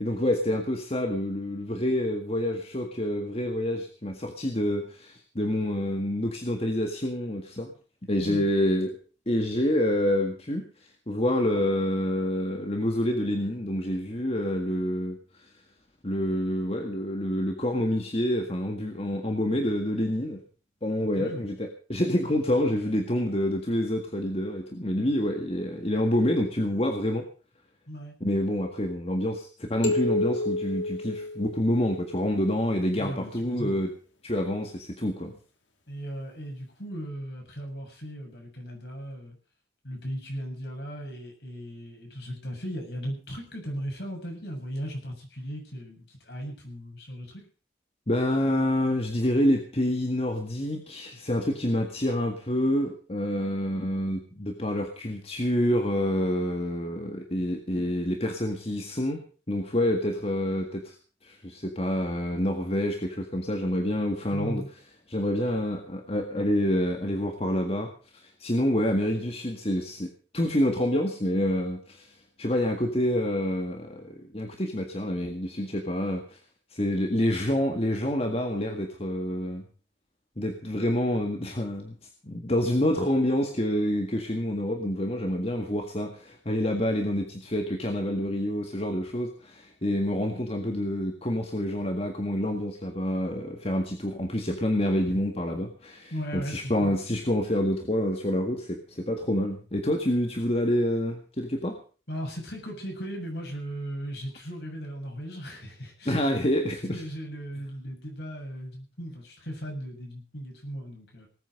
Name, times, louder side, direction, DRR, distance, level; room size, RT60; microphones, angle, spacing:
voice 1, 0.0-7.7 8.1-8.9 9.3-10.7 11.1-15.5 16.0-20.4 20.8-27.2 28.2-33.9 34.2-35.3 48.1-59.2 59.5-61.0 61.2-64.6 65.1-70.1 70.3-76.4 76.7-79.6 80.4-82.0 82.2-101.8 106.1-107.0, left 1 dB, 30° left, 4 dB, 1.8 m, -27 dB
voice 2, 8.2-8.5 21.2-21.5 27.9-28.1 32.9-33.8 35.9-39.4 39.8-47.4 64.3-64.7 96.1-96.9 102.1-106.2 106.9-111.3, equal, 60° left, 2 dB, 7.4 m, -37 dB
sound 1, 29.8-32.2, left 2 dB, 85° left, 3.2 m, -30 dB
19.0 x 9.1 x 6.6 m, 0.39 s
head